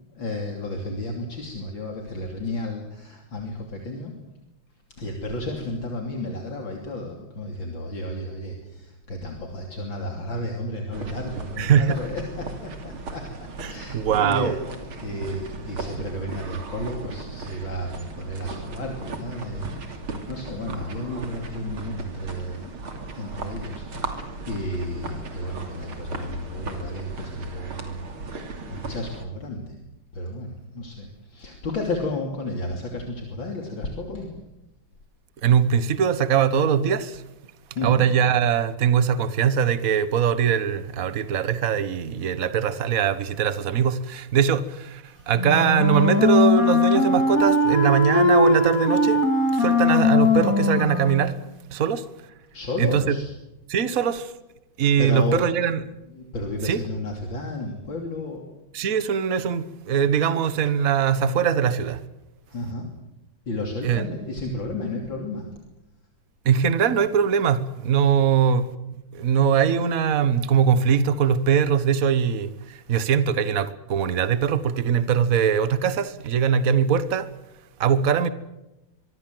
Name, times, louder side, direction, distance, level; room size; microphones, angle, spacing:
voice 1, 0.2-4.2 5.0-22.8 23.1-29.8 30.1-34.3 37.7-38.1 52.5-53.3 55.0-55.5 56.1-58.5 62.5-62.9 63.5-65.5, left 1 dB, 60° left, 3.7 m, -32 dB
sound 1, 10.9-29.3, right 3 dB, 75° right, 3.7 m, -36 dB
voice 2, 11.6-12.0 13.9-14.5 35.4-37.2 37.8-49.2 49.5-51.3 51.7-52.0 52.8-53.1 53.7-54.3 54.8-55.8 56.6-56.8 58.7-62.0 63.8-64.1 66.4-68.7 69.1-77.3 77.8-78.3, right 7 dB, 45° right, 1.5 m, -21 dB
Wind instrument woodwind instrument, 45.3-51.4, left 3 dB, 40° left, 2.8 m, -20 dB
24.5 x 22.5 x 7.8 m
omnidirectional pair, 2.3 m